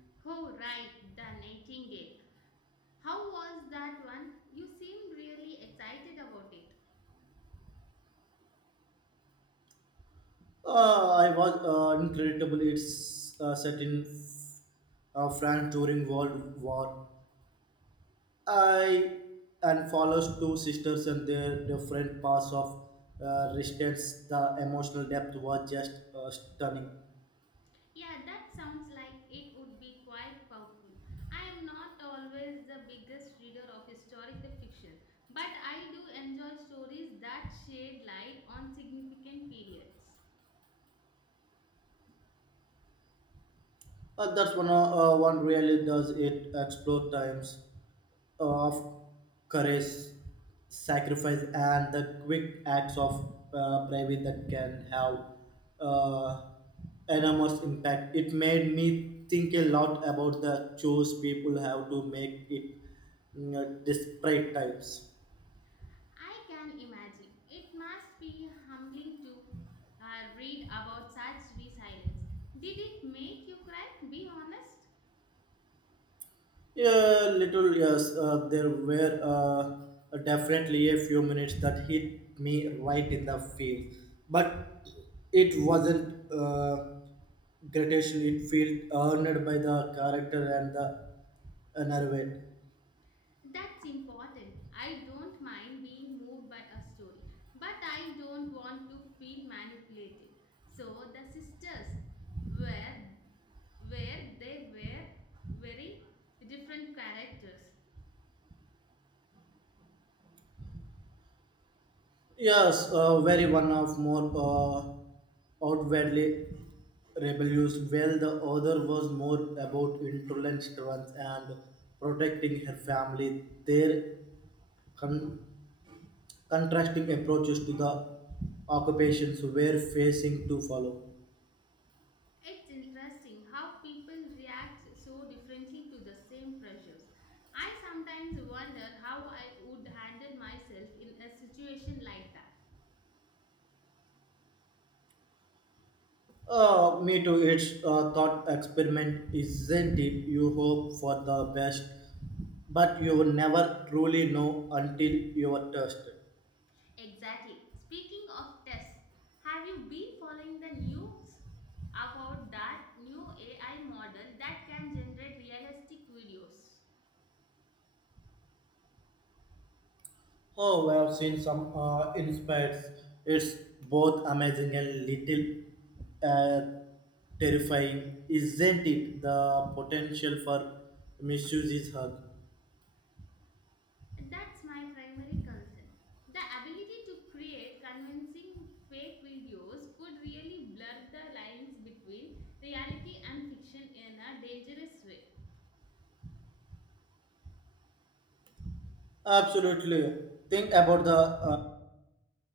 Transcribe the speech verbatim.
Oh, right, the Nightingale. How was that one? You seemed really excited about it. Uh, I was uh, incredible. It's uh, set in uh, France during World War. I and follows two sisters and their different paths of uh, resistance. The emotional depth was just uh, stunning. Yeah, that sounds like it would be quite powerful. I am not always the biggest reader of historical fiction, but I do enjoy stories that shed light on significant periods. Uh, that's one uh, uh, one really does it explore times of courage, sacrifice, and the quick acts of uh, bravery that can have uh, enormous impact. It made me think a lot about the choice people have to make it mm, desperate times. I can imagine. It must be humbling to uh, read about such resilience. Did it make you cry? Be honest. Yeah, little yes. Uh, there were uh, definitely a few minutes that hit me right in the face, but it wasn't uh, gratitude. It felt earned by the character and the uh, narrative. That's important. I don't mind being moved by a story, but I don't want to feel manipulated. So the sisters were where they were very different characters. Yes, uh, very one of more uh, outwardly rebellious, while the other was more about intolerant strength and protecting her family. Their con- contrasting approaches to the occupations were facing to follow. It's interesting how people react so differently to the same pressures. I sometimes wonder how I would handle myself in a situation like that. Uh, me too. It's a thought experiment, isn't it? You hope for the best, but you will never truly know until you are tested. Exactly. Speaking of tests, have you been following the news about that new A I model that can generate realistic videos? Oh, I have seen some uh, inspired. It's both amazing and little uh, terrifying, isn't it? The potential for misuse is hug. That's my primary concern. The ability to create convincing fake videos could really blur the lines between reality and fiction in a dangerous way. Absolutely. Think about the uh,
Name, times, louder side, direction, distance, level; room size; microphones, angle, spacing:
voice 1, 0.2-2.1 3.0-6.6 27.7-31.0 31.3-35.0 35.3-39.9 65.9-69.5 70.0-72.1 72.5-74.8 93.4-97.2 97.5-100.3 100.8-101.9 102.4-103.2 103.8-105.1 105.5-106.0 106.4-107.7 132.4-142.5 145.8-145.9 155.2-155.3 156.7-157.6 157.9-158.9 159.4-161.4 161.9-166.8 184.2-185.9 186.3-192.3 192.6-195.2, left 3 dB, 70° left, 0.7 m, -46 dB
voice 2, 10.6-14.3 15.1-17.0 18.5-19.2 19.6-22.8 23.2-26.9 44.2-47.5 48.4-49.0 49.5-50.1 50.7-55.2 55.8-56.4 57.1-62.7 63.3-65.0 76.8-79.8 80.1-82.1 82.4-83.9 84.3-84.7 84.9-85.0 85.3-87.0 87.6-91.0 91.7-92.4 102.4-102.6 105.4-105.6 112.4-115.0 115.6-116.6 117.2-121.6 122.0-124.2 125.0-125.4 125.9-126.0 126.5-128.2 128.7-131.0 146.5-151.9 152.2-156.0 160.8-160.9 170.6-172.9 173.3-175.6 176.2-176.8 177.4-180.7 181.2-182.1 185.3-185.4 198.6-198.8 199.2-200.3 200.5-201.6, right 3 dB, 25° right, 0.4 m, -29 dB
9.2 x 4.1 x 3.7 m
head